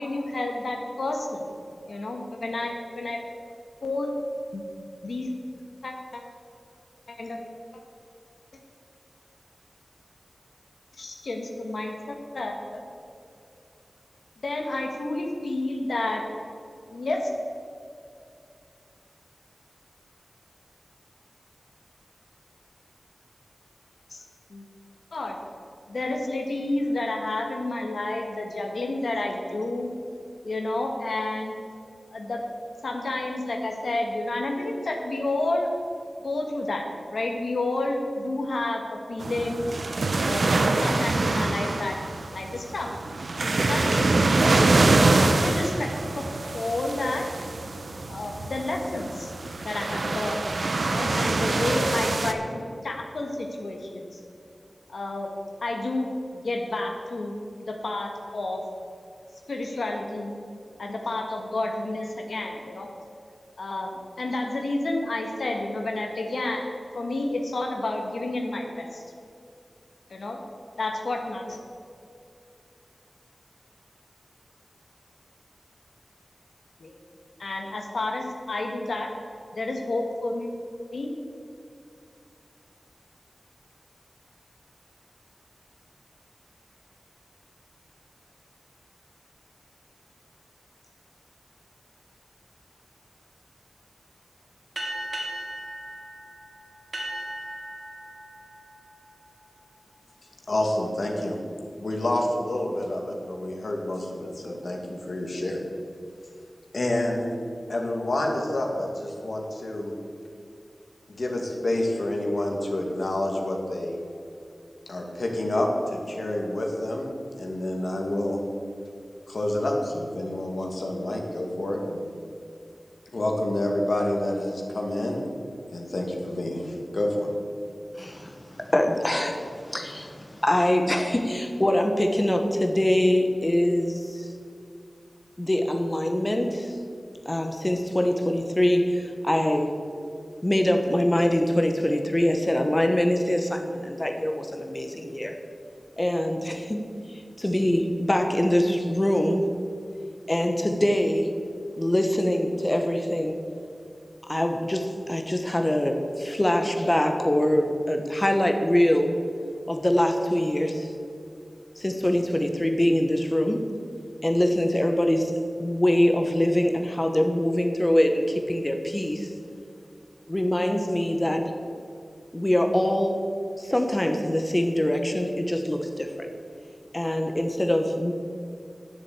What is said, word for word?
can you help that person? You know, when I when I post these kind of questions to myself, then I truly feel that yes, God, the responsibilities that I have in my life, the juggling that I do, you know, and uh, the sometimes, like I said, you know, and I believe that we all go through that, right? We all do have a feeling uh, sometimes in our life that life is tough. But irrespective of all that, uh, the lessons that I have learned, you know, and the way I try to tackle situations, uh, I do get back to the path of spirituality and the path of godliness again, you know. Um, and that's the reason I said, you know, when I began, for me, it's all about giving it my best. You know, that's what matters. And as far as I do that, there is hope for me. Awesome, thank you. We lost a little bit of it, but we heard most of it, so thank you for your share. And as we wind us up, I just want to give a space for anyone to acknowledge what they are picking up to carry with them, and then I will close it up. So if anyone wants to unmic, go for it. Welcome to everybody that has come in, and thank you for being here. Go for it. I, what I'm picking up today is the alignment. Um, since twenty twenty-three, I made up my mind in twenty twenty-three. I said alignment is the assignment, and that year was an amazing year. And to be back in this room and today listening to everything, I just I just had a flashback or a highlight reel of the last two years since twenty twenty-three, being in this room and listening to everybody's way of living and how they're moving through it and keeping their peace reminds me that we are all sometimes in the same direction, it just looks different. And instead of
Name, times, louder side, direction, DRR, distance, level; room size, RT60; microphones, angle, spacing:
voice 1, 0.0-1.5 1.9-3.2 3.8-4.1 4.5-4.6 5.0-5.3 5.8-6.2 7.1-7.4 11.0-12.8 14.4-16.2 16.9-17.3 24.1-24.2 24.5-24.7 25.1-25.4 25.9-29.9 30.4-31.6 32.1-32.4 32.8-35.7 36.2-39.7 40.2-40.5 40.8-42.0 42.3-42.9 43.4-44.2 44.5-44.8 45.2-46.2 46.5-47.3 48.1-49.3 49.6-50.5 50.8-54.2 54.9-55.3 55.6-56.1 56.3-57.3 57.6-58.6 59.5-60.4 60.8-62.9 63.6-69.0 70.1-70.4 70.8-71.6 76.8-77.0 77.4-79.1 79.5-80.5 80.9-81.1, left 2 dB, 90° left, 2 dB, 1.4 m, -30 dB
sound 1, 39.2-52.3, right 2 dB, 80° right, 0.8 m, -25 dB
sound 2, 94.8-99.8, right 1 dB, 60° right, 2.5 m, -37 dB
voice 2, 100.5-101.4 101.8-105.6 106.7-107.3 107.7-109.9 111.1-114.0 114.9-117.1 117.3-118.4 119.3-122.0 123.1-125.2 125.7-127.3, left 1 dB, 70° left, 1 dB, 2.1 m, -28 dB
voice 3, 128.0-134.3 135.4-136.7 137.2-139.8 140.4-145.4 146.0-146.8 147.4-149.5 150.3-151.3 151.8-153.4 154.3-159.1 159.7-160.9 161.8-163.7 164.2-165.3 165.6-169.3 170.3-171.5 172.3-173.2 173.6-176.3 176.9-178.1, left 1 dB, 20° left, 4 dB, 1.1 m, -24 dB
10.5 x 7.5 x 8.4 m, 2.4 s
wide cardioid pair, 80°, 0 cm